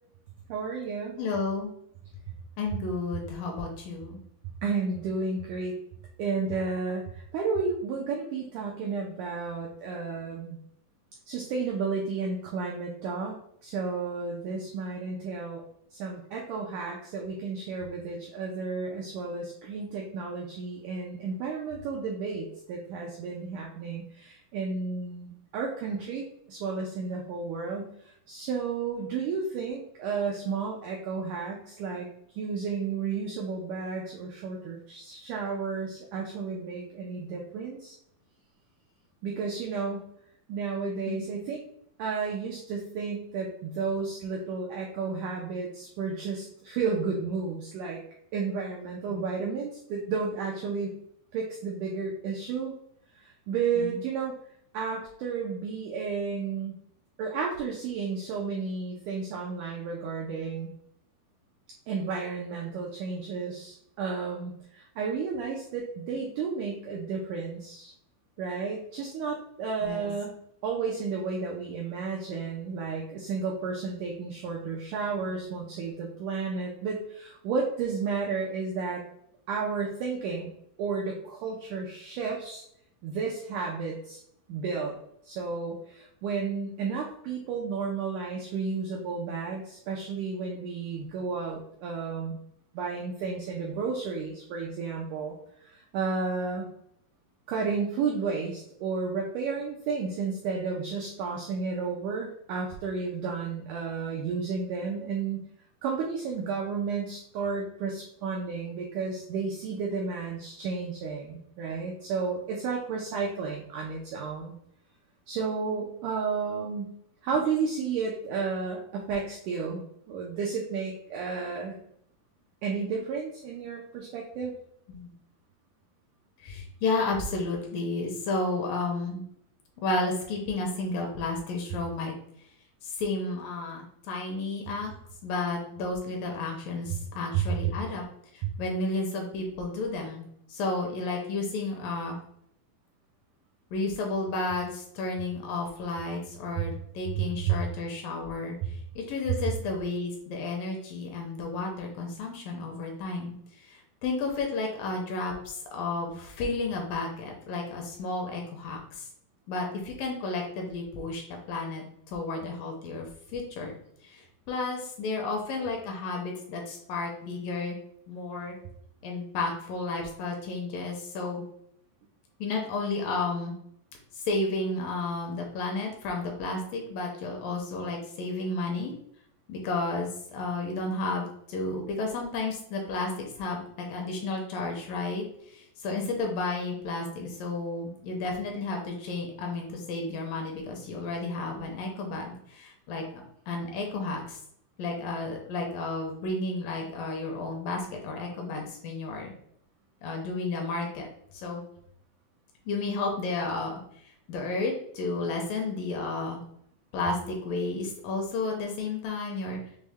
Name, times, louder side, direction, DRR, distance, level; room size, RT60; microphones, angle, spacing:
voice 1, 0.5-1.2 4.6-5.8 6.2-10.6 11.3-15.6 15.9-32.1 32.4-38.0 39.2-40.1 40.5-41.6 42.0-48.0 48.3-51.0 51.3-52.7 53.2-54.4 54.7-56.8 57.2-60.7 61.9-67.9 68.4-70.4 70.6-79.0 79.5-80.5 80.8-82.6 83.0-84.2 84.5-85.0 85.3-92.4 92.7-95.4 95.6-96.7 97.5-105.4 105.8-114.6 115.3-116.9 117.2-121.8 122.6-124.6 137.3-137.7 147.2-147.6, right 5 dB, 90° right, -1 dB, 1.8 m, -32 dB
voice 2, 1.2-1.7 2.6-4.2 41.1-41.2 49.1-49.2 53.7-54.0 69.8-70.1 124.9-125.1 126.4-129.2 129.8-132.1 132.8-134.9 135.2-138.0 138.3-142.2 143.7-148.6 149.0-153.4 153.6-159.1 159.5-161.2 161.5-161.8 162.1-163.1 163.3-163.7 164.0-167.8 168.1-168.6 169.0-171.4 172.4-173.5 174.3-178.9 179.5-183.1 183.4-185.3 185.5-194.4 194.8-199.3 200.0-201.1 201.3-201.6 202.7-203.8 204.3-206.4 206.9-209.6, left 3 dB, 75° left, 1 dB, 2.3 m, -32 dB
6.3 x 2.1 x 3.5 m, 0.71 s
omnidirectional pair, 4.4 m